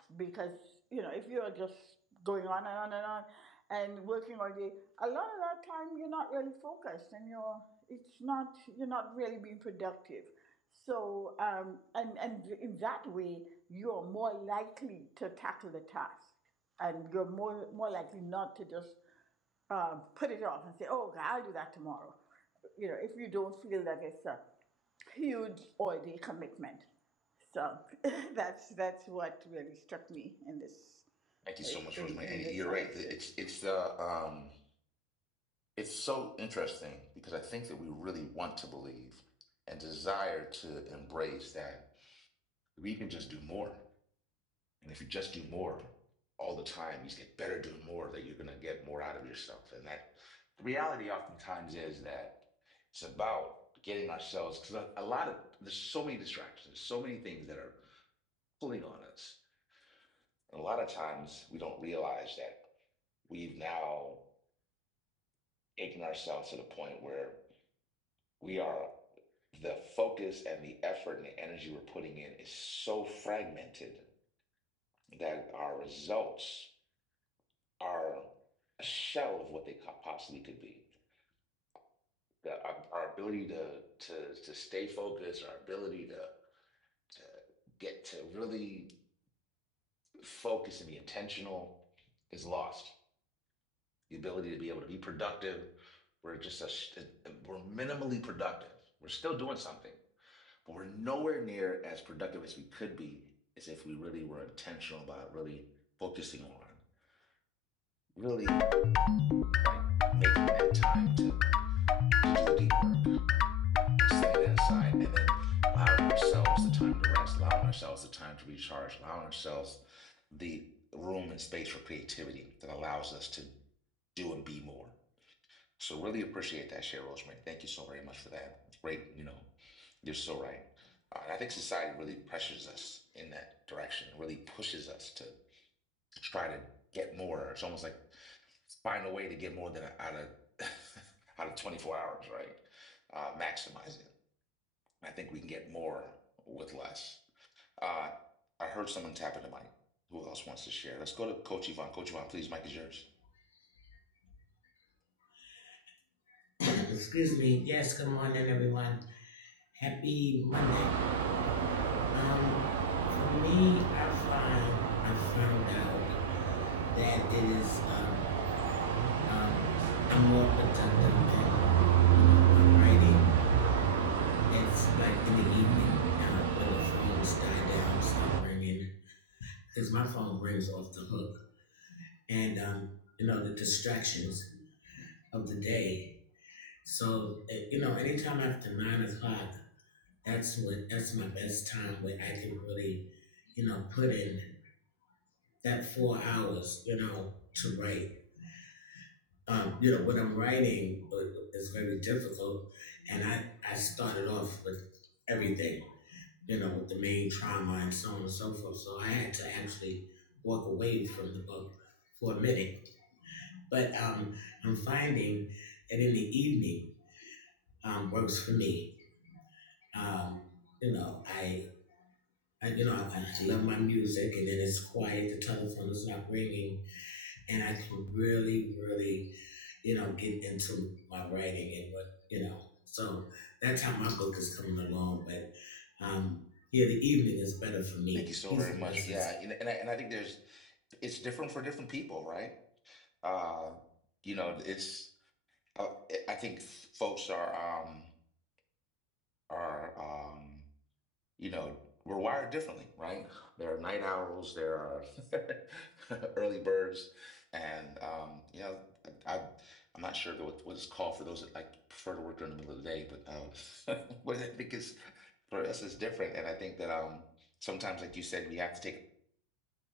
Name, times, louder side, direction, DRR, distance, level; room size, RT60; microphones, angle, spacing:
voice 1, 0.1-0.6 0.9-7.6 7.9-10.2 10.9-13.4 13.7-16.1 16.8-18.9 19.7-22.4 22.8-24.4 25.0-26.8 27.5-30.9 31.6-33.1, right 4 dB, 20° right, 10 dB, 0.6 m, -40 dB
voice 2, 31.5-34.6 35.8-39.2 39.7-42.2 42.8-43.8 44.8-45.9 46.4-52.3 52.9-53.5 53.8-55.4 55.6-58.0 58.6-59.4 59.9-60.0 60.5-62.5 63.3-64.2 65.8-67.3 68.4-68.9 69.5-73.9 75.1-76.7 77.8-78.3 78.8-80.8 82.4-86.3 87.1-87.4 87.8-88.8 90.2-91.7 92.3-92.9 94.1-98.7 99.0-99.9 100.2-103.2 103.6-105.6 106.0-106.7 108.2-108.6 109.6-109.8 110.1-111.4 111.7-111.8 112.2-113.2 114.0-120.6 120.9-123.5 124.2-124.9 125.5-128.5 128.8-135.6 136.1-136.6 136.9-138.4 138.8-140.3 140.6-141.1 141.4-144.0 145.0-146.1 146.5-147.2 147.6-148.1 148.6-149.7 150.1-153.0 238.3-240.7 241.0-242.5 242.8-243.8 244.2-245.1 245.7-248.1 249.5-250.6 251.4-251.8 252.1-267.2 267.6-269.0, left 2 dB, 5° left, 3 dB, 1.2 m, -42 dB
sound 1, 108.5-117.7, left 10 dB, 35° left, 0.3 m, -28 dB
voice 3, 155.3-155.8 156.6-161.0 161.6-162.6 162.9-168.4 168.7-169.7 170.1-171.6 172.2-173.3 173.6-173.8 174.5-181.3 181.7-182.8 183.2-184.6 184.8-186.1 186.4-189.6 190.2-193.2 193.6-194.5 195.6-197.3 197.5-198.0 198.4-199.1 199.5-204.8 205.3-210.0 210.3-211.9 212.2-212.9 213.2-216.8 217.1-217.5 217.8-218.8 219.2-221.7 222.6-236.4 236.7-239.1, left 4 dB, 65° left, 1 dB, 1.2 m, -34 dB
sound 2, 160.5-178.4, right 9 dB, 65° right, 0.7 m, -28 dB
9.1 x 3.8 x 3.0 m, 0.63 s
figure-of-eight pair, 85°, 0 cm